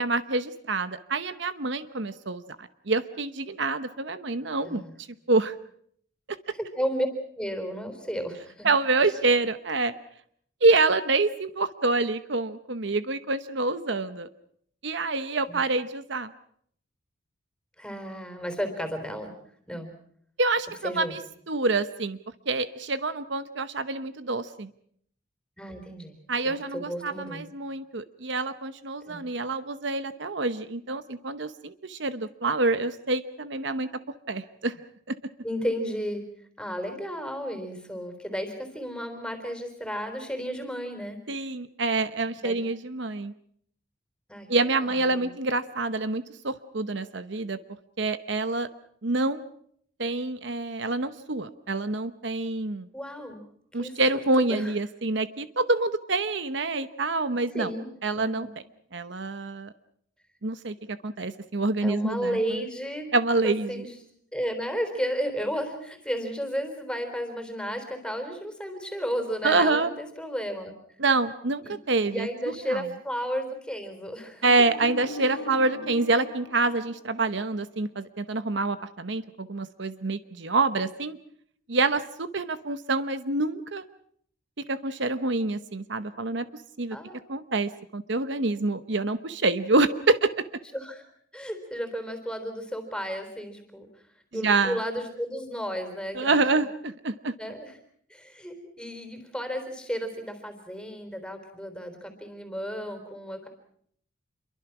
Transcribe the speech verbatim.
É marca registrada. Aí a minha mãe começou a usar, e eu fiquei indignada, eu falei: "Ué mãe, não, Hã. tipo" É o meu cheiro, não é o seu. "É o meu cheiro", é. E ela nem se importou ali com comigo e continuou usando. E aí eu Hum. parei de usar. Ah, mas foi por causa dela? Não, Eu acho ou que por foi ser uma junto? mistura, assim, porque chegou num ponto que eu achava ele muito doce. Ah, entendi. Aí eu Tá, já não seu gosto gostava mudou. mais muito, e ela continuou usando, Tá. e ela usa ele até hoje. Então, assim, quando eu sinto o cheiro do Flower, eu sei que também minha mãe tá por perto. Entendi. Ah, legal isso, porque daí fica assim, uma marca registrada, o cheirinho de mãe, né. Sim, é, é um cheirinho de mãe. Ai, E que a minha mãe ela é legal. muito engraçada, ela é muito sortuda nessa vida, porque ela não tem, eh, ela não sua, ela não tem Uau, um que cheiro ruim sortuda. ali, assim, né, que todo mundo tem, né, e tal, mas não, Sim, ela não aham. tem. Ela não sei que que acontece, assim, o É organismo uma dela é lady, uma assim, lady. é, né, porque eu assim, a gente às vezes vai e faz uma ginástica, tal, a gente não sai muito cheiroso, né, ela não Aham. tem esse problema. Não, nunca E e teve, é ainda cheira surreal. Flowers do Kenzo. É, ainda cheira Flower do Kenzo. E ela aqui em casa, a gente trabalhando, assim, faze tentando arrumar um apartamento com algumas coisas meio que de obra, assim, e ela super na função, mas nunca fica com cheiro ruim, assim, sabe. Eu falo: "Não é possível, o que que Ah. acontece com o teu organismo?". E eu não puxei, viu. Você já foi mais para o lado do seu pai, assim, tipo, e o para o Já. lado de todos nós, né, que a gente, Aham. né. E e fora esse cheiro, assim, da fazenda, da do da do capim limão com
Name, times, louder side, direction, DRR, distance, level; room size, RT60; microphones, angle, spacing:
voice 1, 0.0-5.5 8.6-9.9 10.6-14.3 14.8-16.3 20.4-21.2 21.5-22.2 22.5-24.7 26.3-33.9 34.3-34.7 35.1-35.2 41.3-43.3 44.5-47.6 48.0-48.7 49.0-49.5 50.0-52.9 53.7-57.7 58.0-58.5 58.9-59.7 60.4-60.7 61.0-62.6 63.1-63.8 69.4-69.9 71.0-72.3 72.7-72.8 74.4-81.2 81.7-83.8 84.7-86.5 86.8-87.0 87.3-90.4 94.3-94.8 96.1-97.3, right 3 dB, 60° right, 11 dB, 0.9 m, -27 dB
voice 2, 6.5-7.1 7.3-8.7 9.0-9.1 15.5-15.6 17.8-19.3 19.7-19.9 20.8-21.2 25.6-26.2 26.4-27.4 29.0-29.3 35.4-36.2 36.6-41.2 42.4-42.7 44.3-45.3 52.9-53.4 53.8-54.7 57.5-58.5 61.8-63.1 63.4-64.0 64.3-70.7 71.6-71.7 72.0-74.5 86.9-87.4 90.7-91.0 91.3-93.9 94.3-96.4 97.4-97.8 98.1-103.5, equal, 5° left, 6 dB, 4.0 m, -33 dB
sound 1, 74.6-77.6, left 2 dB, 90° left, 1.0 m, -40 dB
28.0 x 23.0 x 6.1 m, 0.66 s
head